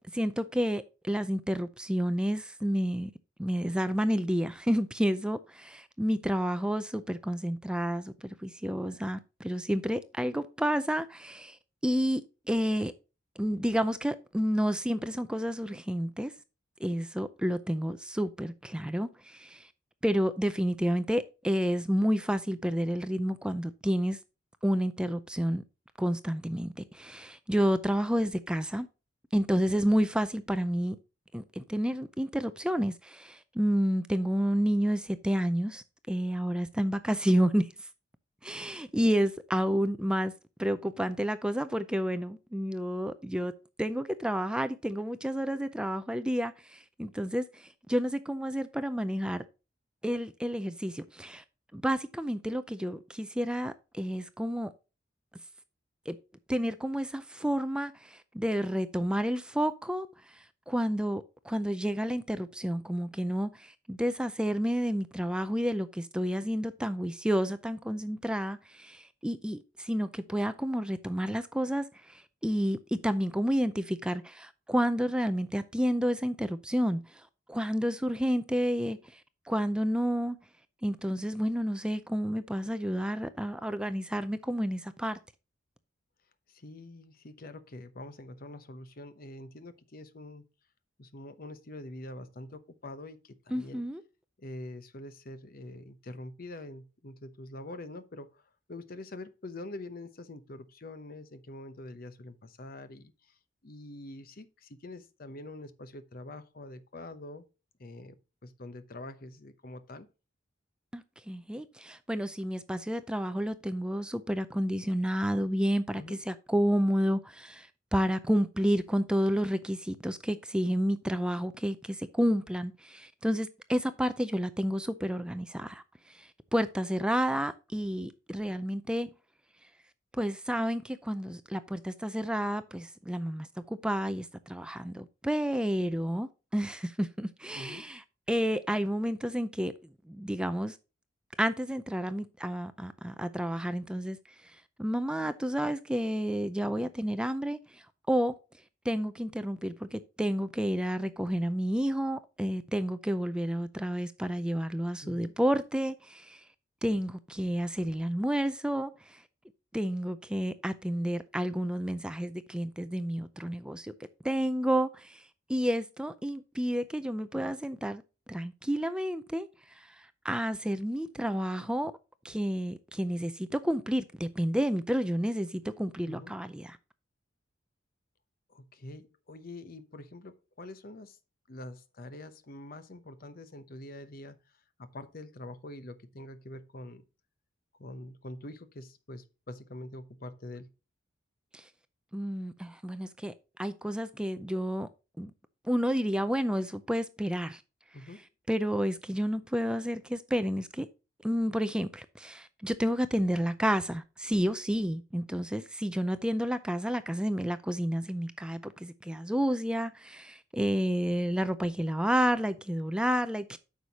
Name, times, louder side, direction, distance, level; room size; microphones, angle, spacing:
voice 1, 0.1-3.1 3.4-11.6 11.8-12.9 13.4-16.3 16.8-19.7 20.0-24.2 24.6-25.6 26.0-28.9 29.3-31.0 31.3-37.9 38.4-40.3 40.6-43.5 43.8-49.4 50.0-51.4 51.7-54.7 56.1-56.2 56.5-77.2 77.5-79.2 79.5-80.4 80.8-85.2 93.5-94.0 110.9-129.1 130.1-138.0 138.3-139.7 140.1-140.8 141.4-144.2 144.4-144.5 144.8-148.3 148.8-156.4 156.8-159.2 159.7-163.9 164.2-165.2 165.5-168.0 168.3-169.5 169.7-171.9 172.2-176.8 191.5-191.6 192.1-194.9 195.2-195.3 195.6-197.6 198.5-200.9 201.2-213.6, equal, 5° right, 0.4 m, -30 dB
voice 2, 86.5-90.5 91.0-93.8 94.4-103.3 103.6-107.4 107.8-110.1 115.9-116.2 137.5-137.9 155.0-155.3 176.1-176.3 178.5-181.2 181.5-184.4 184.8-187.0 187.8-190.7 197.9-198.2, left 1 dB, 50° left, 0.8 m, -45 dB
9.4 x 6.4 x 2.9 m
head